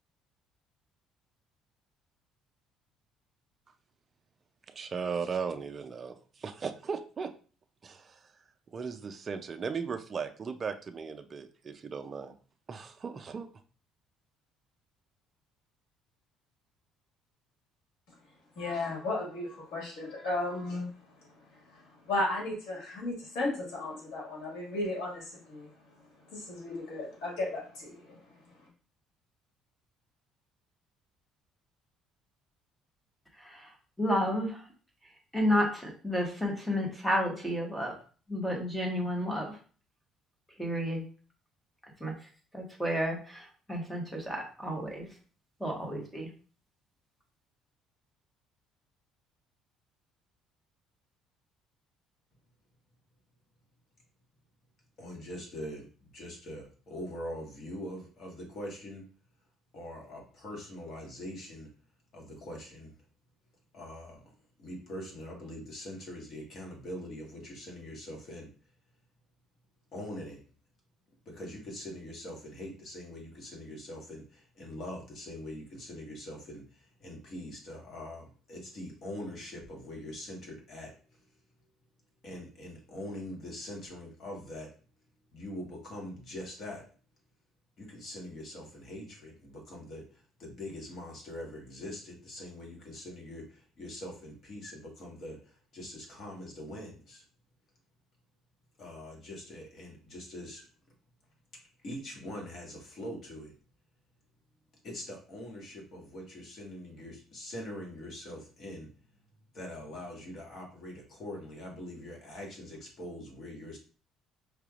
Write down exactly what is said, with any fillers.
Child, I don't even know. What is the center? Let me reflect. Look back to me in a bit, if you don't mind. Yeah, what a beautiful question. Um, wow, I need to I need to center to answer that one. I'll be really honest with you. This is really good. I'll get back to you. Love, and not the sentimentality of love, but genuine love. Period. That's my. That's where my center's at. Always will always be. On just a just a overall view of, of the question, or a personalization of the question. Uh, me personally, I believe the center is the accountability of what you're sending yourself in, owning it, because you could center yourself in hate the same way you could center yourself in, in love, the same way you could center yourself in, in peace. To, uh, it's the ownership of where you're centered at, and, and owning the centering of that, you will become just that. You can center yourself in hatred and become the, the biggest monster ever existed, the same way you can center your, yourself in peace and become the just as calm as the winds. Uh, just a, and just as each one has a flow to it. It's the ownership of what you're centering, your, centering yourself in that allows you to operate accordingly. I believe your actions expose where you're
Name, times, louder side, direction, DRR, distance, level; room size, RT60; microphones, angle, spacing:
voice 1, 4.7-7.3 7.8-8.2 8.7-12.3 12.7-13.5, right 5 dB, 25° right, 6 dB, 0.4 m, -37 dB
voice 2, 18.6-20.9 21.7-25.7 26.3-28.2, left 2 dB, 90° left, -2 dB, 1.7 m, -34 dB
voice 3, 33.4-33.7 34.0-34.6 35.3-37.9 38.3-39.5 40.6-41.0 42.0-42.1 42.5-45.1 45.6-46.3, equal, ahead, 0 dB, 1.0 m, -31 dB
voice 4, 55.0-59.1 59.7-61.7 62.1-63.0 63.7-68.5 69.9-70.4 71.2-80.9 82.2-84.7 85.3-86.8 87.8-97.2 98.8-100.7 101.8-103.5 104.8-108.9 109.5-113.8, left 1 dB, 40° left, 0 dB, 1.4 m, -43 dB
4.9 x 3.2 x 2.4 m, 0.39 s
cardioid pair, 160°, 0 cm